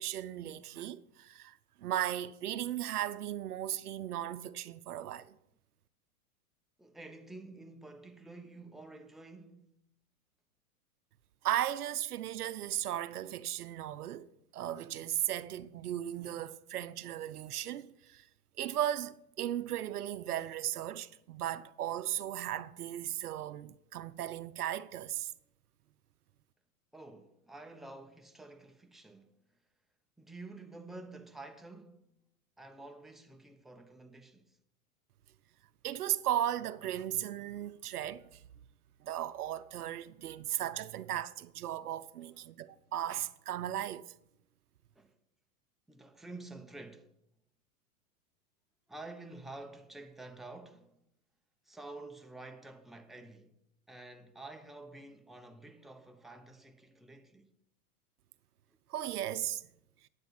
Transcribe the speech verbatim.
fiction lately. My reading has been mostly non-fiction for a while. Anything in particular you are enjoying? I just finished a historical fiction novel, uh, which is set in, during the French Revolution. It was incredibly well researched, but also had these um, compelling characters. Oh, I love historical fiction. Do you remember the title? I'm always looking for recommendations. It was called The Crimson Thread. The author did such a fantastic job of making the past come alive. The Crimson Thread. I will have to check that out. Sounds right up my alley. And I have been on a bit of a fantasy kick lately. Oh, yes.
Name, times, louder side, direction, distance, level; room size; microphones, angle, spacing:
voice 1, 0.0-5.4 11.4-14.3 14.5-18.3 18.6-25.3 35.8-38.4 39.0-44.1 58.9-59.7, right 12 dB, 80° right, 0.7 m, -36 dB
voice 2, 6.8-9.8 26.9-29.3 30.2-32.1 32.6-34.6 40.4-40.6 44.9-45.1 45.9-47.1 48.9-51.0 51.6-53.5 53.9-57.5 58.7-58.8, right 2 dB, ahead, 0.8 m, -49 dB
10.5 x 8.1 x 5.8 m
hypercardioid pair, 100°, 45 cm